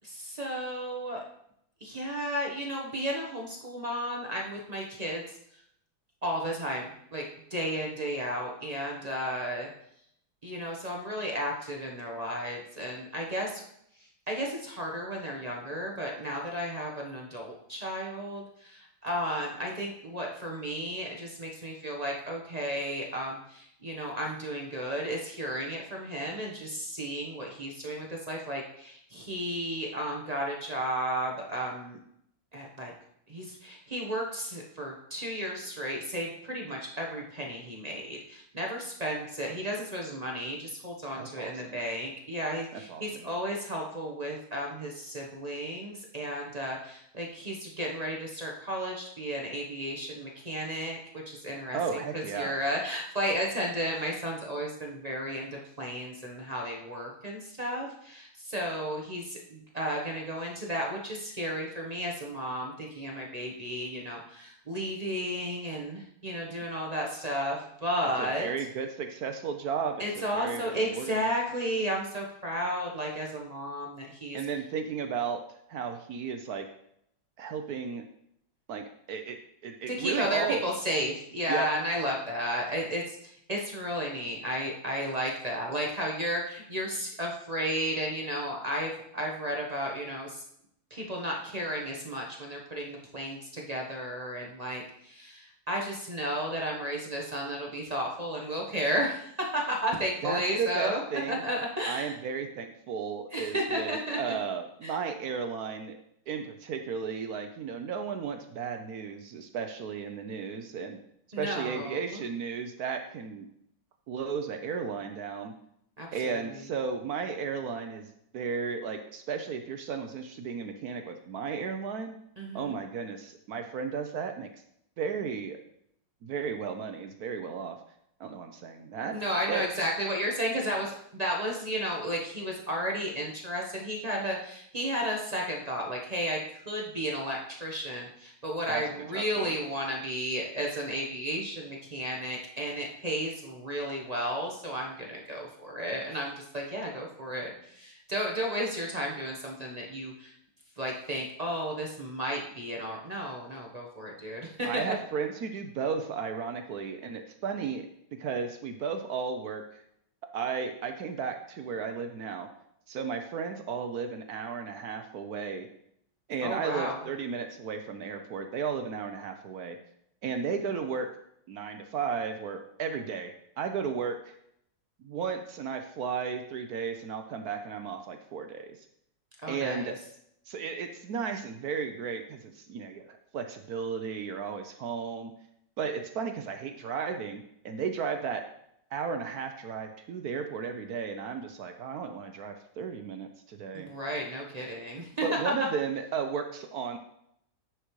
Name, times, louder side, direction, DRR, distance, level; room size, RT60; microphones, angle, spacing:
voice 1, 0.0-1.2 1.8-5.2 6.2-7.2 7.5-9.7 10.4-13.6 14.3-32.0 32.5-32.9 33.3-68.5 70.0-74.4 79.9-90.4 90.9-102.1 103.3-104.3 104.8-104.9 111.3-112.2 116.0-116.6 122.4-122.8 129.1-150.3 150.8-154.8 166.4-167.0 179.4-179.9 193.7-195.2, equal, 30° right, -1 dB, 0.7 m, -33 dB
voice 2, 41.2-41.8 42.7-43.3 51.7-52.6 68.2-71.3 74.3-75.4 75.7-76.6 77.4-78.1 78.7-79.4 79.6-80.6 81.5-81.7 100.2-101.4 101.9-106.0 106.3-111.0 111.4-113.5 114.1-115.5 116.1-118.1 118.3-122.1 122.5-124.5 125.0-125.6 126.2-127.8 128.2-129.1 129.5-129.7 138.7-138.8 139.1-139.5 154.6-157.9 158.2-159.8 160.3-162.5 162.9-165.7 166.3-169.8 170.2-171.1 171.5-174.3 175.0-178.8 179.5-180.0 180.5-185.3 185.8-188.4 188.9-193.9 195.2-197.0, right 6 dB, 70° right, 6 dB, 0.9 m, -34 dB
9.9 x 6.4 x 3.1 m, 0.72 s
omnidirectional pair, 2.3 m